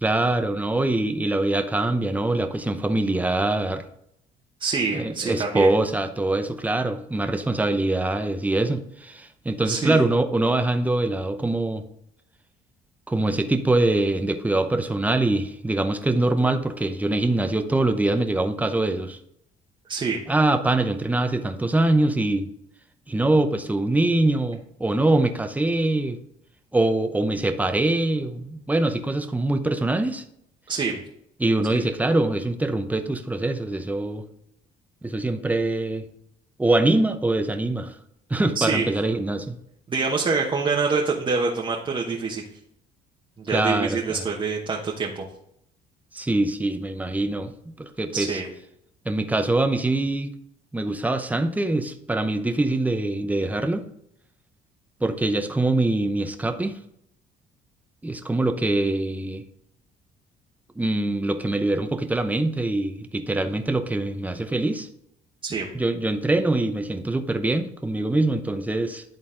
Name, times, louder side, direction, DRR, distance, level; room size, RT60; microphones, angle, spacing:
voice 1, 0.0-3.8 4.9-11.8 13.1-19.2 20.3-22.5 23.1-26.2 26.7-30.2 31.4-34.2 35.0-36.1 36.6-37.9 38.3-39.6 43.5-44.3 46.1-48.4 49.0-50.3 50.7-53.8 55.0-56.8 58.0-59.4 60.8-64.9 65.7-69.0, right 2 dB, 10° right, 7 dB, 0.7 m, -23 dB
voice 2, 4.6-5.7 9.6-10.0 19.9-20.2 30.7-31.0 38.5-38.9 39.9-42.4 43.4-45.2 48.1-48.5 65.4-65.7, right 4 dB, 30° right, -1 dB, 1.0 m, -25 dB
11.0 x 4.0 x 3.8 m, 0.74 s
cardioid pair, 110°, 17 cm